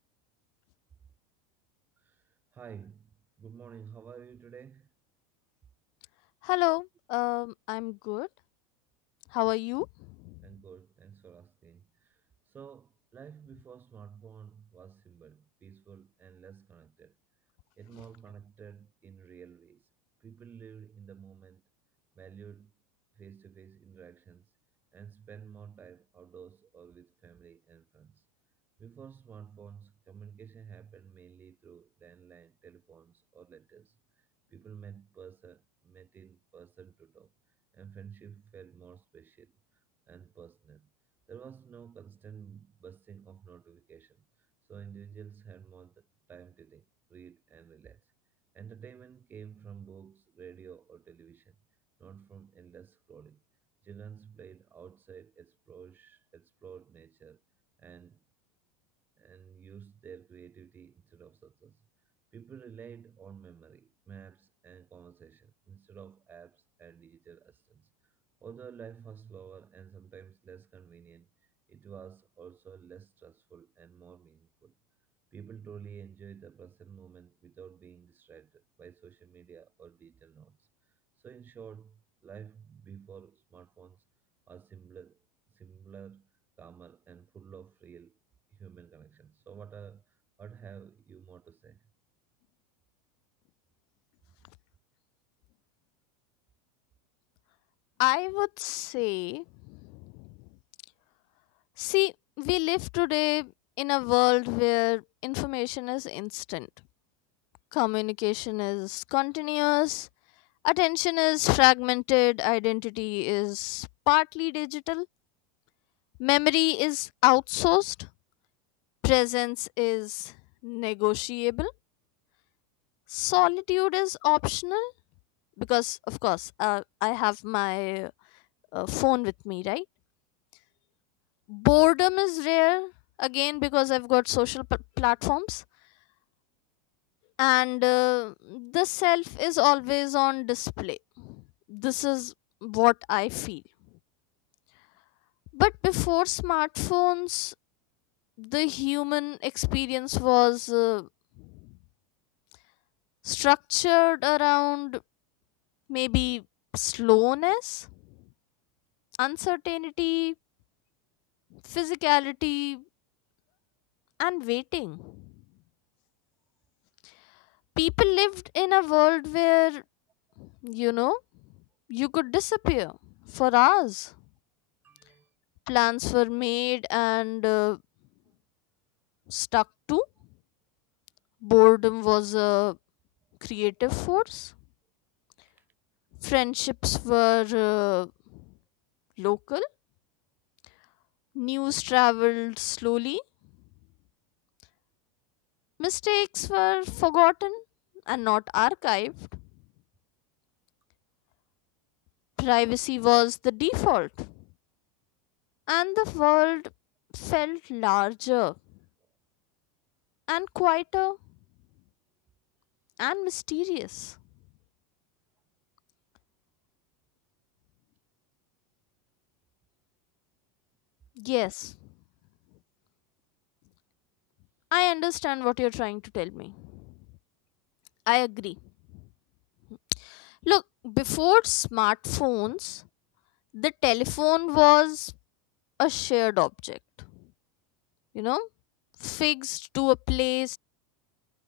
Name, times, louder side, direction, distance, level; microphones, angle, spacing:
voice 1, 2.0-4.9 10.4-17.2 17.8-19.9 20.2-21.6 22.1-22.7 23.2-24.5 24.9-28.2 28.8-37.3 37.7-39.5 40.1-40.9 41.3-44.2 44.7-48.1 48.5-51.5 52.0-53.4 53.8-57.4 57.8-58.2 59.2-61.8 62.3-68.1 68.4-74.7 75.3-80.9 81.2-84.0 84.5-85.2 85.5-86.3 86.6-88.2 88.5-91.8 170.3-170.4 174.8-175.3 178.2-178.3 185.5-185.7 209.0-209.1 232.4-232.5, right 7 dB, 15° right, 4.8 m, -51 dB
voice 2, 6.4-8.3 9.3-9.9 98.0-99.4 101.8-103.5 103.8-106.7 107.7-110.1 110.6-115.1 116.2-117.9 119.0-120.3 120.6-121.7 123.1-124.9 125.6-128.1 128.7-129.8 131.5-132.9 133.2-134.7 135.0-135.6 137.4-141.4 141.7-142.3 142.6-143.6 145.5-147.5 148.4-151.1 153.2-155.0 155.9-156.4 156.7-157.9 159.2-160.3 161.7-162.8 164.2-165.2 167.8-169.8 170.6-171.2 171.9-172.9 173.3-174.1 175.7-177.8 179.3-180.1 181.4-182.8 183.4-184.5 186.2-188.1 189.2-189.7 191.3-193.2 195.8-197.6 198.1-199.3 202.4-204.3 205.7-206.6 207.1-208.5 210.3-211.2 213.0-214.1 221.2-221.7 224.7-226.5 228.1-228.6 230.0-230.2 230.5-232.8 233.5-235.1 235.8-236.8 238.1-238.5 239.0-240.6, left 33 dB, 40° left, 0.8 m, -25 dB
supercardioid pair, 180°, 12 cm